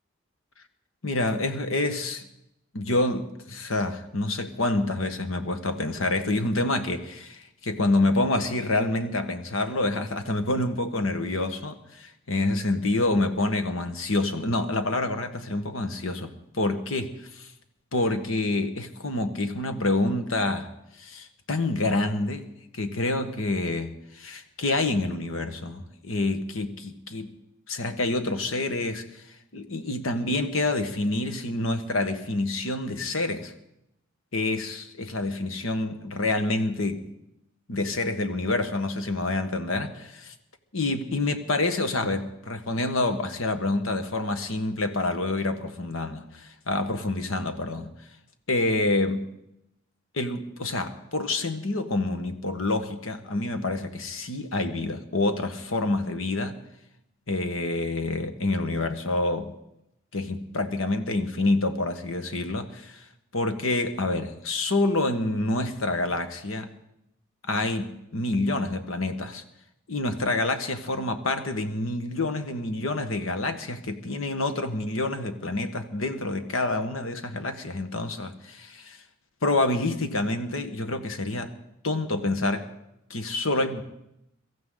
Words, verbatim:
Mira, es, es- yo, o sea, no sé cuántas veces me he puesto a pensar esto y es un tema que, que cuando me pongo así realmente a pensarlo, es hasta, hasta me pone un poco nervioso en ese sentido o me pone como ansioso. No, la palabra correcta sería un poco ansioso. ¿Por qué? Porque es como que es una pregunta tan grande que creo que, que hay en el universo. Eh, que, que- que- ¿será que hay otros seres? Y, y también queda definir si nuestra definición de seres es, es la definición realmente de seres del universo. No sé si me voy a entender. Y, y me parece, o sea, a ver, respondiendo hacia la pregunta de forma simple para luego ir aprofundando, a profundizando, perdón. Eh, el- o sea, por sentido común y por lógica, a mí me parece que sí hay vida u otras formas de vida eh, en el universo que es prácticamente infinito, por así decirlo. Porque, a ver, solo en nuestra galaxia hay millones de planetas y nuestra galaxia forma parte de millones de millones de galaxias que tienen otros millones de planetas dentro de cada una de esas galaxias. Entonces, probabilísticamente, yo creo que sería tonto pensar que solo hay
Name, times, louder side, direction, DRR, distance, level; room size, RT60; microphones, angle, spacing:
voice 1, 1.0-2.3 2.7-17.1 17.9-20.7 21.0-22.5 22.7-27.3 27.7-29.2 29.5-33.5 34.3-37.0 37.7-40.3 40.7-47.9 48.5-49.2 50.1-56.6 57.3-59.5 60.1-63.0 63.3-66.7 67.4-69.4 69.9-79.0 79.4-81.5 81.8-82.7 83.1-83.8, left 2 dB, 80° left, 8 dB, 1.4 m, -27 dB
23.5 x 14.5 x 3.9 m, 0.83 s
head